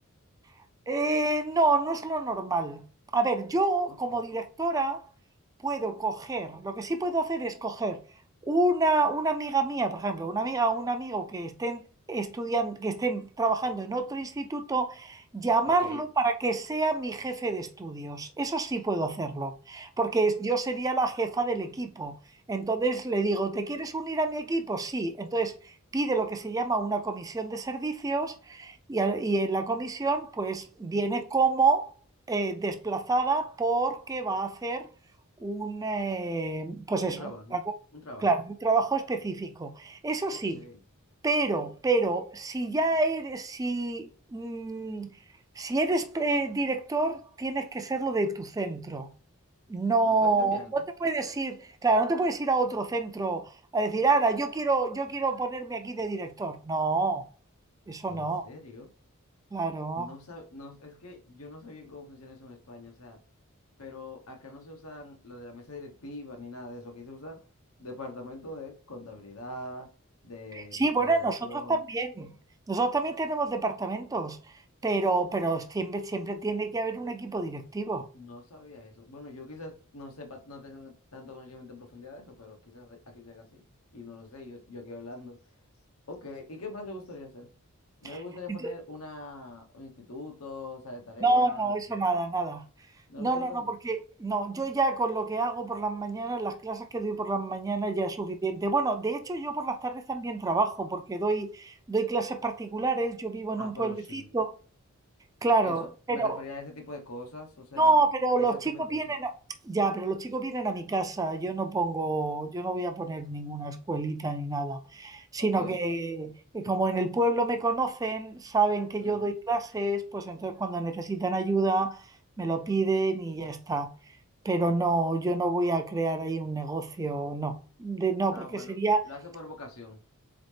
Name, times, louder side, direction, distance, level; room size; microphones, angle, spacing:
voice 1, 0.9-2.9 3.1-5.0 5.6-8.0 8.5-11.8 12.1-22.2 22.5-31.9 32.3-34.9 35.4-37.6 38.2-40.6 41.2-45.1 45.6-49.1 49.7-57.3 57.9-58.4 59.5-60.1 70.5-72.3 72.7-74.4 74.8-78.1 88.0-88.2 88.5-88.7 91.2-92.7 93.2-104.5 105.4-106.4 107.8-109.3 109.6-122.0 122.4-123.9 124.4-129.0, right 3 dB, 15° right, 0.4 m, -28 dB
voice 2, 3.9-4.3 15.6-16.0 37.1-37.6 37.9-38.3 40.3-40.8 50.0-50.8 58.1-58.9 60.0-63.2 63.8-67.4 67.8-69.9 70.2-71.8 78.1-83.6 83.9-85.4 86.1-87.5 88.0-92.0 93.1-93.7 103.6-104.5 105.6-105.8 106.1-108.0 108.4-109.2 115.4-115.8 119.0-119.3 128.3-128.7 129.0-130.0, left 2 dB, 90° left, 1.1 m, -43 dB
4.0 x 4.0 x 3.3 m
head